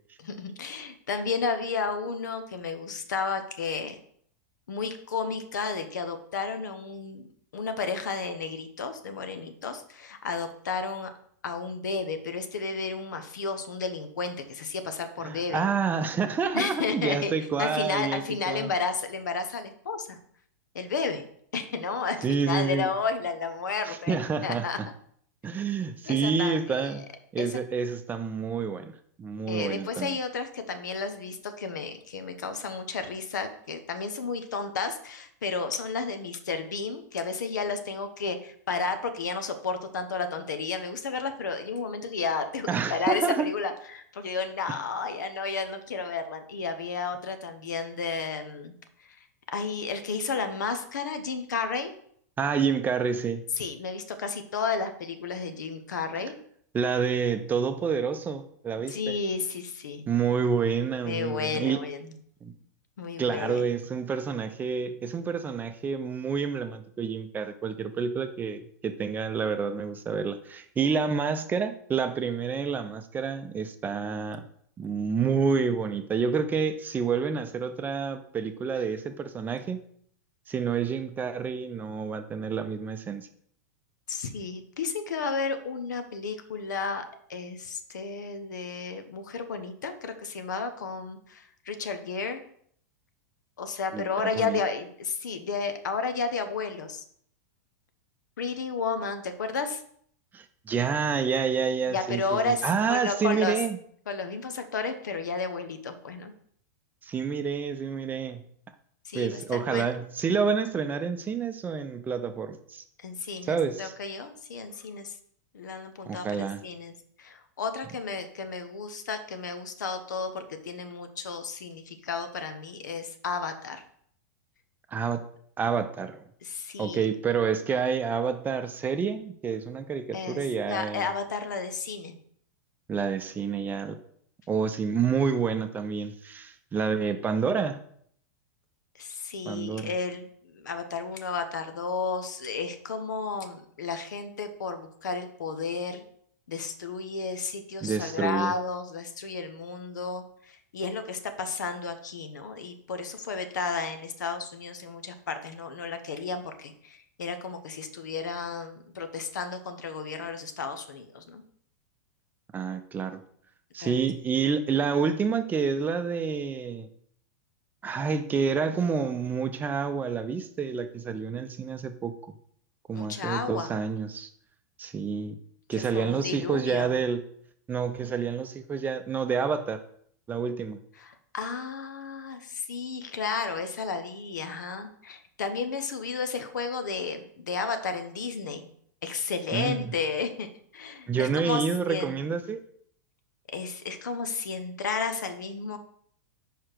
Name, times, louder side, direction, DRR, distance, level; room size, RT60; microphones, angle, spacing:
voice 1, 0.2-4.0 4.7-7.3 7.5-11.1 11.4-15.7 16.5-17.3 17.6-20.2 20.7-21.2 21.5-24.2 24.4-24.8 26.1-27.0 27.4-27.6 29.5-49.3 49.5-51.9 53.6-56.4 58.9-60.1 61.0-62.1 63.0-63.6 84.1-87.0 87.3-92.4 93.6-97.0 98.4-99.8 101.9-103.6 104.1-106.3 109.0-109.9 113.0-115.2 115.5-123.8 126.4-127.1 130.1-132.2 139.0-146.0 146.5-161.4 163.8-164.0 172.9-173.7 175.9-177.0 181.0-188.7 189.0-191.6 191.9-192.1 193.5-195.8, left 4 dB, 85° left, 9 dB, 0.8 m, -32 dB
voice 2, 15.2-18.7 22.2-22.9 23.8-24.9 25.4-27.0 27.3-30.2 42.7-43.5 52.4-53.4 56.7-59.2 60.1-61.8 62.4-62.5 63.2-74.4 74.8-79.8 80.5-83.3 93.9-94.1 94.3-94.6 100.3-103.8 107.0-108.4 109.1-112.8 113.4-113.9 116.1-116.6 124.9-125.2 125.6-126.2 126.8-131.1 132.9-134.0 134.5-137.8 139.5-139.9 147.8-148.6 162.5-163.2 163.7-166.9 167.8-172.1 172.9-174.3 174.8-175.4 175.7-177.2 177.7-179.8 180.3-180.8 189.5-189.9 191.1-192.6, right 6 dB, 20° right, 9 dB, 0.5 m, -28 dB
5.0 x 4.8 x 4.4 m, 0.64 s
hypercardioid pair, 120°, 10 cm